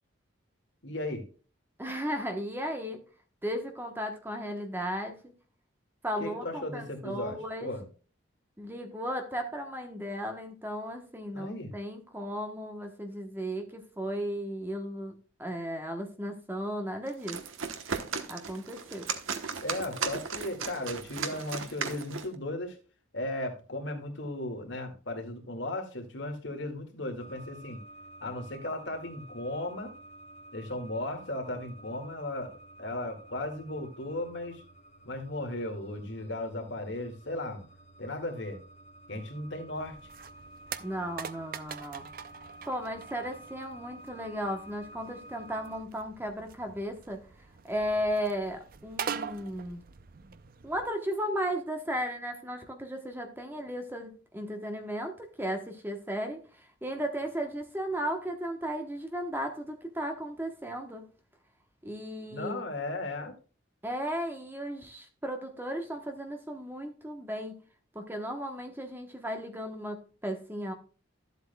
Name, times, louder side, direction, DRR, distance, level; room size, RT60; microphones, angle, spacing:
voice 1, 0.8-1.3 6.2-7.9 11.3-11.7 19.6-22.8 23.1-27.8 28.2-29.9 30.5-34.6 35.0-37.7 38.0-38.6 39.1-40.0 62.3-63.3, left 1 dB, 65° left, 3 dB, 2.1 m, -36 dB
voice 2, 1.8-3.0 3.4-5.3 6.0-7.7 8.6-15.1 15.4-17.4 18.3-19.1 40.8-42.1 42.7-47.2 47.6-49.8 50.6-61.1 61.8-62.6 63.8-67.6 67.9-70.7, equal, 10° right, 5 dB, 1.0 m, -35 dB
sound 1, 17.1-22.3, right 6 dB, 80° right, 1.0 m, -36 dB
sound 2, 27.2-45.8, right 2 dB, 35° left, 1.7 m, -51 dB
sound 3, 39.8-50.9, right 7 dB, 45° right, 0.5 m, -43 dB
12.5 x 8.0 x 2.2 m, 0.37 s
head